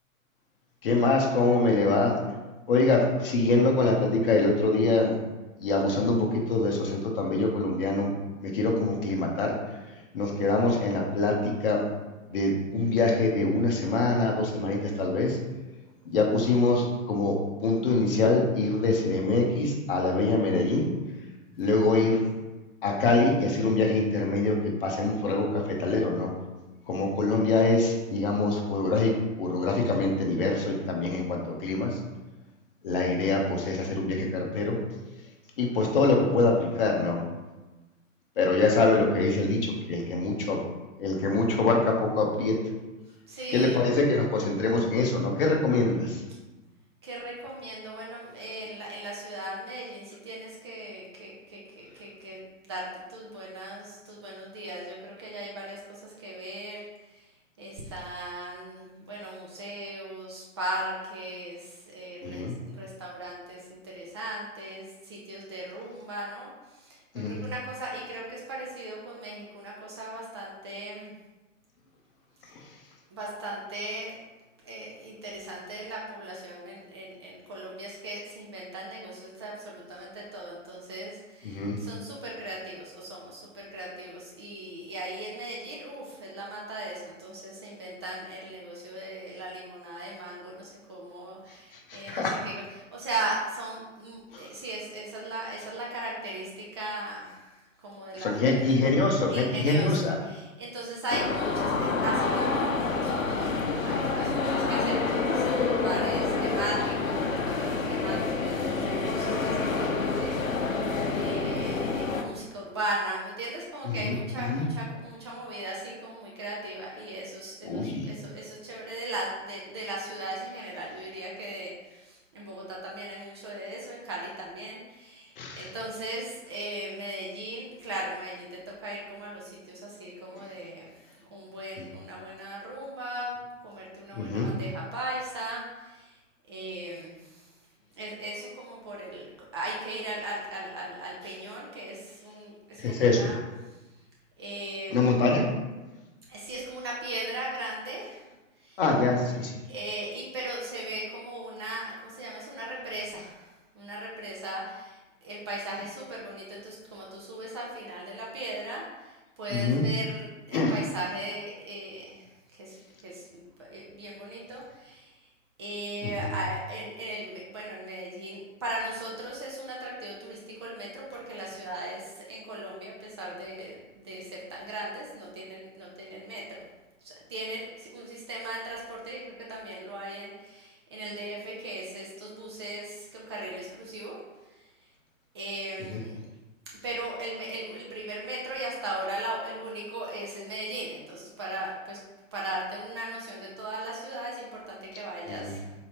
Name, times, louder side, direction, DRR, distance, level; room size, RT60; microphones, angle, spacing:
voice 1, 0.8-2.2 2.7-5.1 5.6-8.1 8.4-9.6 10.1-11.8 12.3-15.4 16.0-20.9 21.6-22.2 22.8-26.3 26.9-29.1 29.4-32.0 32.8-34.8 35.6-37.2 38.4-40.6 41.0-42.6 43.5-46.2 62.2-62.5 67.1-67.3 81.4-81.8 91.9-92.4 94.3-94.4 98.2-100.2 113.8-114.2 114.5-114.7 117.6-118.1 125.4-125.7 131.8-131.9 134.2-134.5 142.8-143.3 144.9-145.5 148.8-149.5 159.5-159.9 160.5-160.7 166.0-166.3 185.9-186.0 195.3-195.5, left 3 dB, 45° left, 1 dB, 0.8 m, -24 dB
voice 2, 43.3-43.8 47.0-56.8 57.1-57.2 57.6-71.1 73.1-74.1 74.6-97.5 97.8-99.0 99.3-100.0 100.2-130.9 131.3-133.4 133.6-136.1 136.5-137.5 138.0-139.3 139.5-143.4 144.4-145.2 146.3-148.2 148.6-148.8 149.7-162.2 162.6-162.8 163.0-163.4 163.7-165.1 165.6-176.6 177.0-184.2 185.3-186.2 186.8-192.0 192.3-195.7, right 1 dB, 20° right, -4 dB, 0.5 m, -38 dB
sound 1, 101.1-112.2, left 4 dB, 80° left, 0.7 m, -28 dB
4.1 x 3.8 x 3.0 m, 1.1 s
figure-of-eight pair, 120°, 40 cm